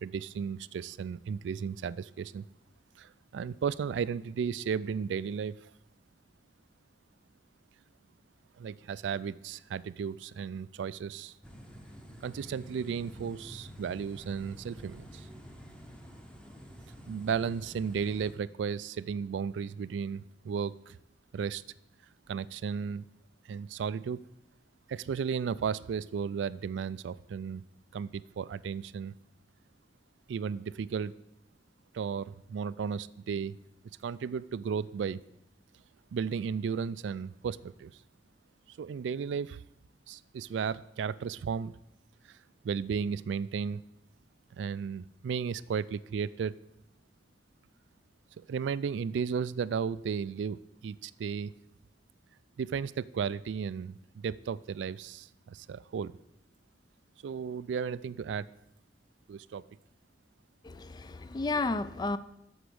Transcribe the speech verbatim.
reducing stress and increasing satisfaction. And personal identity is shaped in daily life, like has habits, attitudes, and choices consistently reinforce values and self-image. Balance in daily life requires setting boundaries between work, rest, connection, and solitude, especially in a fast paced world where demands often compete for attention. Even difficult or monotonous day, which contribute to growth by building endurance and perspectives. So, in daily life is is where character is formed, well being is maintained, and meaning is quietly created. So, reminding individuals that how they live each day defines the quality and depth of their lives as a whole. So, do you have anything to add to this topic? Yeah, uh,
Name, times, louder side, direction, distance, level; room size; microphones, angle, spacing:
voice 1, 0.0-2.4 3.0-5.6 8.6-11.3 12.2-15.3 17.1-21.0 21.3-21.6 22.3-23.1 23.5-24.3 24.9-27.6 27.9-29.1 30.3-31.1 31.9-33.6 34.0-35.2 36.1-38.0 38.7-39.6 40.1-41.8 42.3-42.4 42.6-43.8 44.5-46.5 48.4-51.5 52.6-56.2 57.2-58.5 59.3-59.6, right 6 dB, 85° right, 0.3 m, -34 dB
sound 1, 11.4-18.3, equal, 5° left, 0.8 m, -49 dB
voice 2, 60.6-62.2, left 3 dB, 25° left, 0.3 m, -32 dB
8.1 x 6.2 x 6.1 m
head